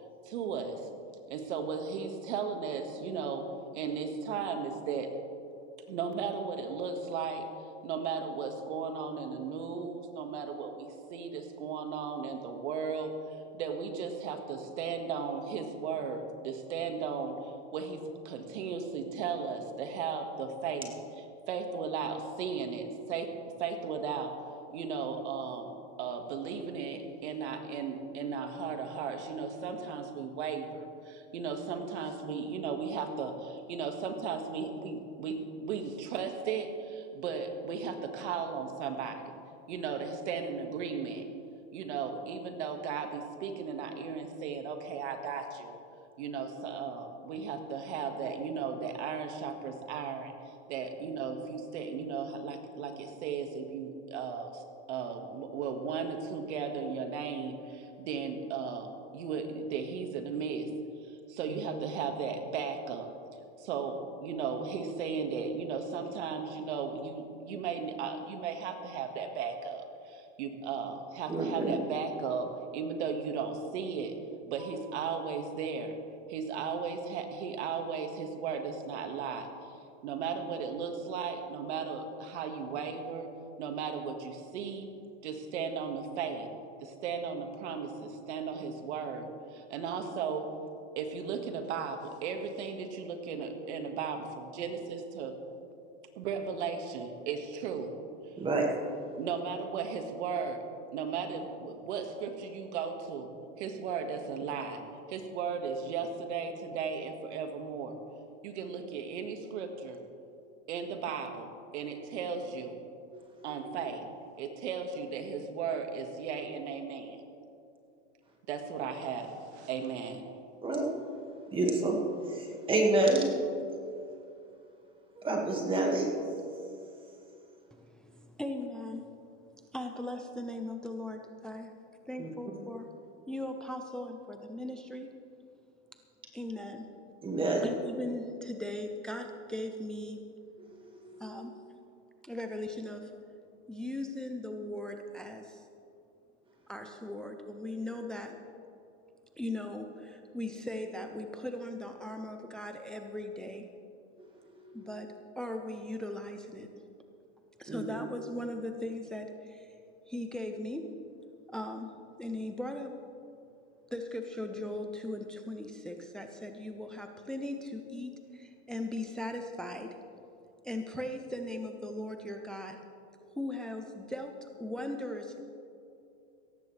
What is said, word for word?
to us. And so what he's telling us, you know, in this time is that no matter what it looks like, no matter what's going on in the news, no matter what we see that's going on in the world, that we just have to stand on his word, to stand on what he's continuously tell us, to have the faith, faith without seeing it, faith, faith without, you know, um, uh, believing it in our in in our heart of hearts. You know, sometimes we waver. You know, sometimes we, you know, we have to, you know, sometimes we we we, we trust it, but we have to call on somebody, you know, to stand in agreement. You know, even though God be speaking in our ear and saying, okay, I got you. You know, so uh, we have to have that, you know, that iron sharpens iron. That, you know, if you stand, you know, like like it says, if you uh uh well one or two gather in your name, then uh you would, that He's in the midst. So you have to have that backup. So, you know, he's saying that, you know, sometimes, you know, you you may uh, you may have to have that backup. You uh, have to have that backup, even though you don't see it. But he's always there. He's always ha- he always his word does not lie. No matter what it looks like, no matter how you waver, no matter what you see, just stand on the faith, to stand on the promises, stand on his word. And also, if you look in the Bible, everything that you look in the, in the Bible, from Genesis to Revelation, is true. Right. No matter what his word, no matter what scripture you go to, his word doesn't lie. His word is yesterday, today, and forevermore. You can look at any scripture in the Bible, and it tells you on faith. It tells you that his word is yea and amen. That's what I have. Amen. Well, beautiful. Amen. Prophet Nelly. Amen. I bless the name of the Lord today. Thankful for you, Apostle, and for the ministry. Amen. Amen. And even today, God gave me um, a revelation of using the word as our sword. We know that, you know, we say that we put on the armor of God every day, but are we utilizing it? So mm-hmm. that was one of the things that he gave me. Um, and he brought up the scripture, Joel two and twenty-six, that said, you will have plenty to eat and be satisfied, and praise the name of the Lord your God, who has dealt wondrous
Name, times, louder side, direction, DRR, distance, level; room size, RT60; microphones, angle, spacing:
voice 1, 0.2-0.8 1.3-3.4 3.7-5.1 5.9-7.5 7.8-13.1 13.5-23.3 23.6-24.3 24.7-25.7 26.0-39.4 39.7-41.3 41.7-45.8 46.2-50.3 50.7-60.7 61.1-63.1 63.6-74.1 74.5-76.0 76.3-79.5 80.0-83.3 83.6-84.9 85.2-86.5 86.8-90.5 91.0-95.3 96.2-97.9 99.2-100.6 100.9-103.3 103.6-104.8 105.1-108.0 108.4-110.0 110.7-112.8 113.4-114.1 114.4-117.2 118.5-120.3, right 6 dB, 70° right, 6 dB, 1.7 m, -36 dB
voice 2, 71.3-71.7 98.4-98.7 113.1-113.5 120.6-120.9 121.5-122.0 122.3-123.7 125.2-126.1 132.2-132.3 137.2-137.7 140.6-141.2 154.2-154.7 157.7-157.8, right 2 dB, 15° right, 1 dB, 1.8 m, -29 dB
voice 3, 127.7-129.0 129.7-131.7 132.1-132.9 133.3-135.1 136.3-136.9 137.6-140.2 141.2-141.5 142.2-143.1 143.7-145.6 146.7-148.4 149.4-153.7 154.7-155.1 155.4-156.7 157.6-159.7 160.1-160.8 161.5-161.9 162.2-162.9 163.9-169.9 170.6-172.8 173.4-175.4, left 1 dB, ahead, 5 dB, 0.4 m, -39 dB
17.5 x 14.5 x 3.3 m, 2.6 s
supercardioid pair, 145°, 35 cm